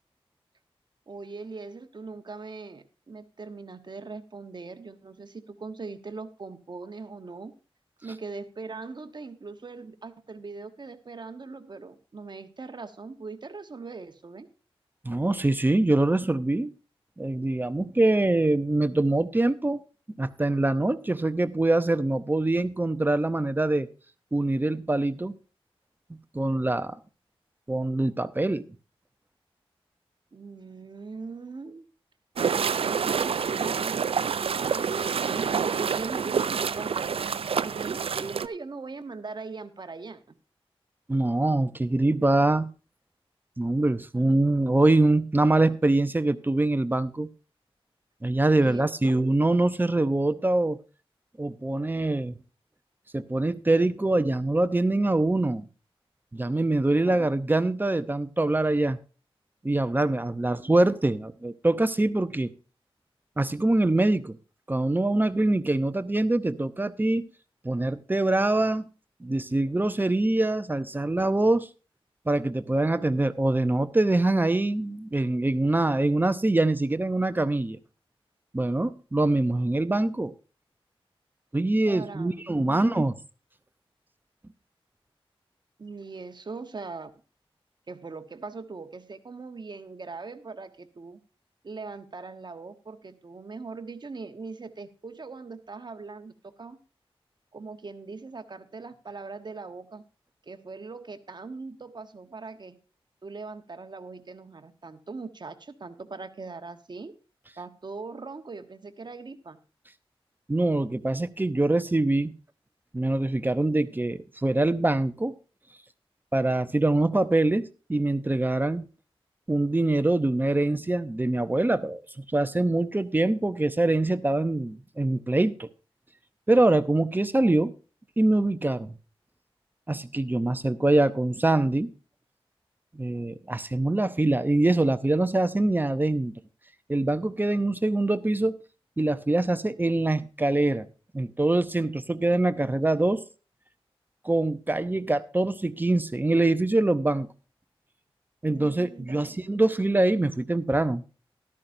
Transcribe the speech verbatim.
Oye, Eliezer, tú nunca me, me terminaste de responder. Yo no sé si tú conseguiste los pompones o no. Me quedé esperándote, incluso el- hasta el video quedé esperándolo, pero no me diste razón. ¿Pudiste resolver eso, eh? No, sí, sí, yo lo resolví. Eh, digamos que me tomó tiempo, hasta en la noche fue que pude hacer, no podía encontrar la manera de unir el palito con la, con el papel. Mm, entonces yo, cuando, si tienes gripa, yo no voy a mandar a Ian para allá. No, qué gripa. No, hombre, fue un- hoy un- una mala experiencia que tuve en el banco. Allá de Y verdad, si eso, uno no se rebota o, o pone, se pone histérico, allá no lo atienden a uno. Ya me, me duele la garganta de tanto hablar allá. Y hablarme, hablar fuerte. Toca así porque, así como en el médico, cuando uno va a una clínica y no te atienden, te toca a ti ponerte brava, decir groserías, alzar la voz para que te puedan atender. O de no te dejan ahí en, en una, en una silla, ni siquiera en una camilla. Bueno, lo mismo en el banco. Oye, son caramba. inhumanos. Y eso, o sea, ¿qué fue lo que pasó? Tuvo que ser como bien grave para que tú levantaras la voz, porque tú, mejor dicho, ni, ni se te escucha cuando estás hablando. Toca, como quien dice, sacarte las palabras de la boca. ¿Qué fue lo que tanto pasó para que tú levantaras la voz y te enojaras? Tanto, muchacho, tanto para quedar así. Estás todo ronco. Yo pensé que era gripa. No, lo que pasa es que yo recibí, me notificaron de que fuera al banco para firmar unos papeles y me entregaran un dinero de una herencia de mi abuela, pero eso fue hace mucho tiempo que esa herencia estaba en, en pleito. Pero ahora como que salió y me ubicaron. Así que yo me acerco allá con Sandy, eh, hacemos la fila y eso, la fila no se hace ni adentro. El banco queda en un segundo piso y la fila se hace en la escalera, en todo el centro. Eso queda en la carrera dos con calle catorce y quince en el edificio de los bancos. Entonces, yo haciendo fila ahí, me fui temprano.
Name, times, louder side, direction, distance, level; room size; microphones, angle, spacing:
voice 1, 1.1-7.5 8.0-14.5 30.3-31.8 32.5-37.1 37.6-40.3 44.1-44.4 48.6-49.2 57.1-57.2 60.5-60.7 81.9-82.8 85.8-87.1 87.9-91.2 91.6-96.8 97.5-100.0 100.4-102.8 103.2-107.2 107.6-109.6 148.4-149.5, right 4 dB, 50° right, 1.1 m, -40 dB
voice 2, 15.0-16.7 17.2-19.8 20.2-23.9 24.3-25.4 26.3-27.0 27.7-28.7 41.1-42.7 43.6-47.3 48.2-50.8 51.4-52.3 53.1-55.6 56.3-59.0 59.6-62.5 63.4-64.4 64.7-67.2 67.6-68.9 69.2-71.7 72.3-77.8 78.5-80.3 81.5-83.1 110.5-112.3 112.9-115.4 116.3-118.8 119.5-122.0 122.3-125.7 126.5-127.7 128.2-128.9 129.9-131.9 132.9-136.4 136.9-138.5 139.0-140.9 141.1-143.2 144.2-147.3 148.4-151.0, right 2 dB, 20° right, 0.7 m, -24 dB
sound 1, 32.4-38.5, right 6 dB, 75° right, 0.5 m, -27 dB
13.0 x 12.5 x 2.6 m
wide cardioid pair, 110°, 10 cm